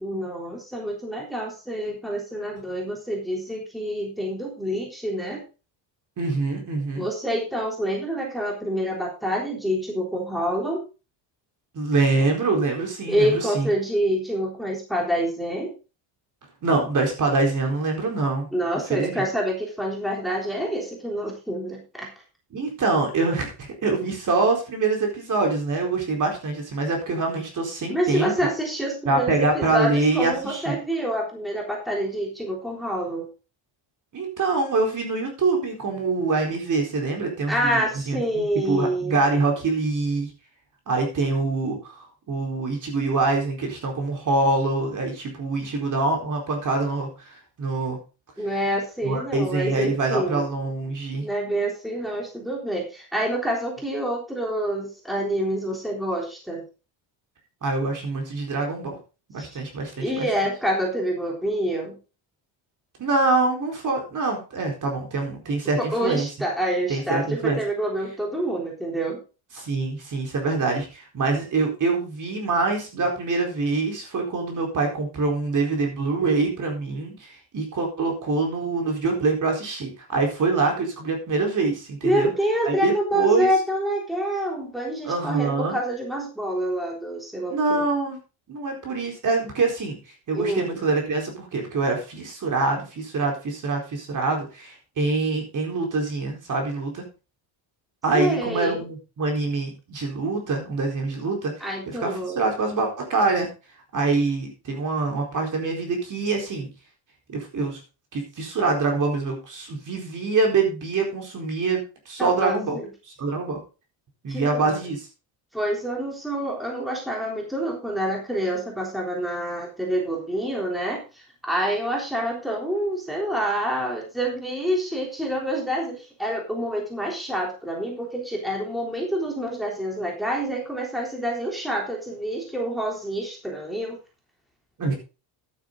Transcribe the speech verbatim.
Nossa, muito legal ser colecionador. E você disse que tem do Bleach, né? Uhum, uhum. Você então se lembra daquela primeira batalha de Ichigo com Hollow? Lembro, lembro sim, E lembro contra sim. de Ichigo com a espada Aizen? Não, da espadazinha eu não lembro não, Nossa, eu quero infelizmente. saber que fã de verdade é esse que não lembra. Então, eu, eu vi só os primeiros episódios, né? Eu gostei bastante, assim, mas é porque eu realmente tô sem Mas se você tempo assistiu os pra primeiros pegar pra episódios, ler e como você assistir. viu a primeira batalha de Ichigo com Hollow? Então, eu vi no YouTube como A M V, você lembra? Tem uns Ah, videozinhos assim, tipo sim. Gary Rock Lee, aí tem o, o Ichigo e o Aizen que eles estão como Hollow, aí tipo o Ichigo dá uma, uma pancada no, no, Não é no assim, não, Aizen, mas aí ele vai lá pra enfim. Não longe. é bem assim, não, mas tudo bem. Aí, no caso, que outros animes você gosta? Ah, eu gosto muito de Dragon Ball. Bastante, bastante, E é por bastante. causa da T V Globinho? Não, não foi. Não, é, tá bom, tem, um- tem certa O influência. Star, aí o Tem certa Start foi T V influência. Globinho com todo mundo, entendeu? Sim, sim, isso é verdade. Mas eu, eu vi mais da primeira vez foi quando meu pai comprou um D V D Blu-ray pra mim e colocou no, no videoplay pra eu assistir. Aí foi lá que eu descobri a primeira vez, Meu entendeu? Deus, Aí Dragon Ball Z é depois. tão legal! Um bando de gente morrendo por Aham. causa de umas bolas lá do sei lá o quê. Não, não é por isso. É porque assim, eu gostei muito Hum. quando era criança, por quê? Porque eu era fissurado, fissurado, fissurado, fissurado em, em lutazinha, sabe? Luta. Aí, como era Sei. um, um anime de luta, um desenho de luta, Aí eu ficava tu. fissurado com as batalhas. Aí teve uma, uma parte da minha vida que, assim, eu, eu fiquei fissurado em Dragon Ball mesmo. Eu vivia, bebia, consumia A só Dragon Ball. base. Só Dragon Ball. Vivia a Que base disso. Pois eu não sou, eu não gostava muito não, quando era criança, passava na T V Globinho, né? Aí eu achava tão, sei lá, eu dizia, vixe, tirou meus desenhos. Era o momento mais chato pra mim, porque ti- era o momento dos meus desenhos legais, aí começava esse desenho chato. Eu disse, vixe, um rosinha estranho.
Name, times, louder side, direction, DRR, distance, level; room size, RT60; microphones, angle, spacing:
voice 1, 0.0-5.4 7.0-10.8 13.1-15.7 18.5-22.1 27.9-33.3 37.5-39.2 48.4-50.4 51.2-56.6 59.4-59.6 60.0-61.9 65.8-69.2 82.0-87.8 90.3-90.8 98.1-98.9 101.6-102.4 112.2-112.9 114.3-114.8 115.5-134.0, right 1 dB, ahead, -1 dB, 3.5 m, -27 dB
voice 2, 6.2-7.1 11.7-13.7 16.6-18.5 18.9-19.2 22.5-28.4 29.1-30.8 34.1-40.3 40.9-48.0 49.0-51.3 57.6-59.0 59.3-60.3 63.0-66.3 66.9-67.6 69.5-82.3 82.6-83.5 85.0-85.8 87.5-88.2 88.5-90.0 90.3-97.0 98.0-101.5 101.9-103.5 103.9-106.7 107.3-107.8 108.1-112.8 113.2-113.6 114.2-115.0 134.8-135.0, right 3 dB, 40° right, 1 dB, 4.2 m, -25 dB
11.5 x 9.6 x 3.8 m, 0.32 s
cardioid pair, 140°, 49 cm